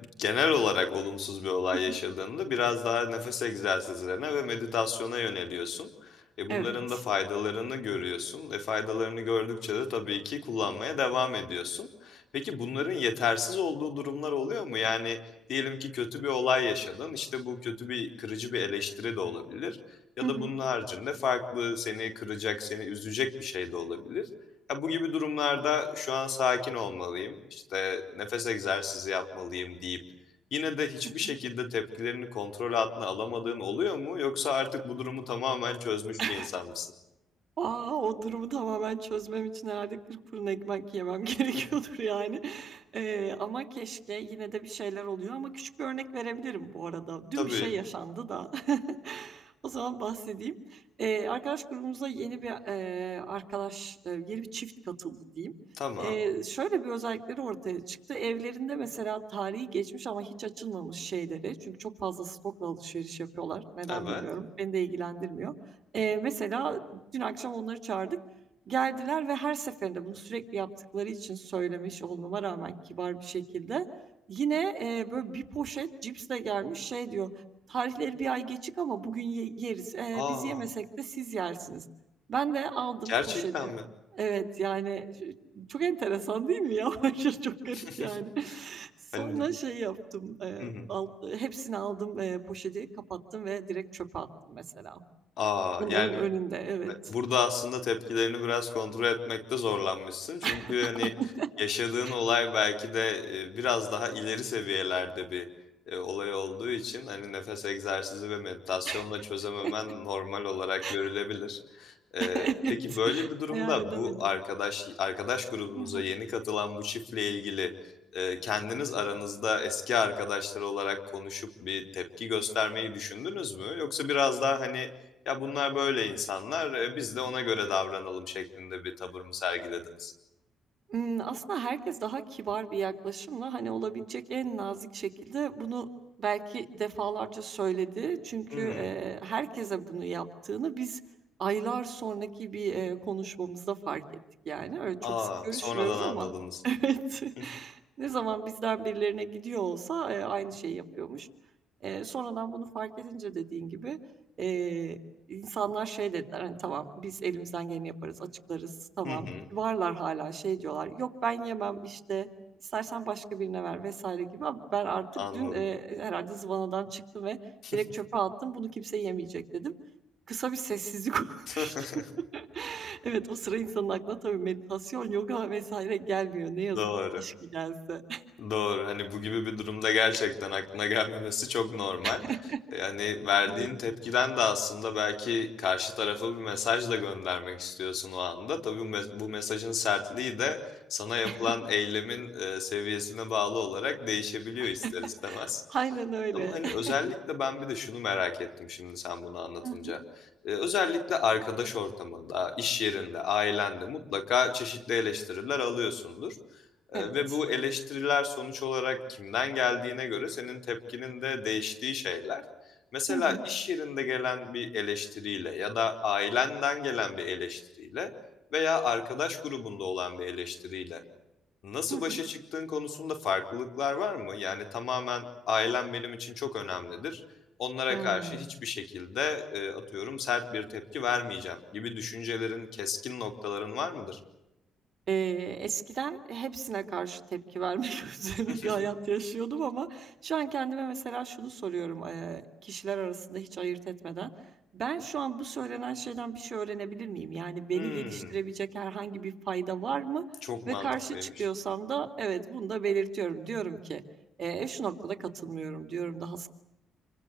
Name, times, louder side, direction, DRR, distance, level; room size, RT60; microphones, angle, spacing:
voice 1, 0.2-15.2 15.5-24.2 24.7-30.0 30.5-36.9 47.4-47.7 55.7-56.1 63.9-64.2 80.1-80.6 83.1-83.8 88.0-88.1 89.1-89.4 90.6-90.9 95.4-96.2 96.9-101.1 101.6-105.5 105.9-124.9 125.3-130.1 138.5-138.9 145.0-146.6 159.0-159.4 165.2-165.6 171.6-172.0 176.7-177.2 178.4-182.2 182.7-190.6 190.9-195.6 196.3-200.0 200.4-206.6 206.9-212.4 212.9-218.1 218.5-221.0 221.6-227.2 227.6-234.2 247.7-248.3 250.4-251.3, left 6 dB, 70° left, 7 dB, 4.5 m, -31 dB
voice 2, 36.2-36.5 37.6-55.5 56.0-65.5 65.9-68.2 68.7-73.9 74.3-77.3 77.7-81.8 82.3-83.7 84.1-88.9 89.2-95.0 95.8-96.9 100.4-100.7 101.0-101.5 102.0-102.1 108.9-109.0 109.6-109.7 110.8-111.0 112.2-112.8 113.0-114.3 115.7-116.0 130.9-135.9 136.2-141.0 141.4-144.0 144.4-145.0 145.4-146.3 146.6-151.3 151.8-154.0 154.4-155.0 155.3-158.7 159.0-162.3 162.7-167.4 167.7-169.7 170.3-176.8 177.2-178.2 182.0-182.6 183.5-183.7 191.2-191.4 194.6-196.9 199.6-199.9 206.9-207.1 213.1-213.4 221.9-222.2 227.9-228.4 235.1-244.3 244.7-250.2 250.6-254.0 254.4-256.5, right 7 dB, 50° right, 6 dB, 3.4 m, -34 dB
29.0 x 24.5 x 8.3 m, 0.89 s
cardioid pair, 90°, 0 cm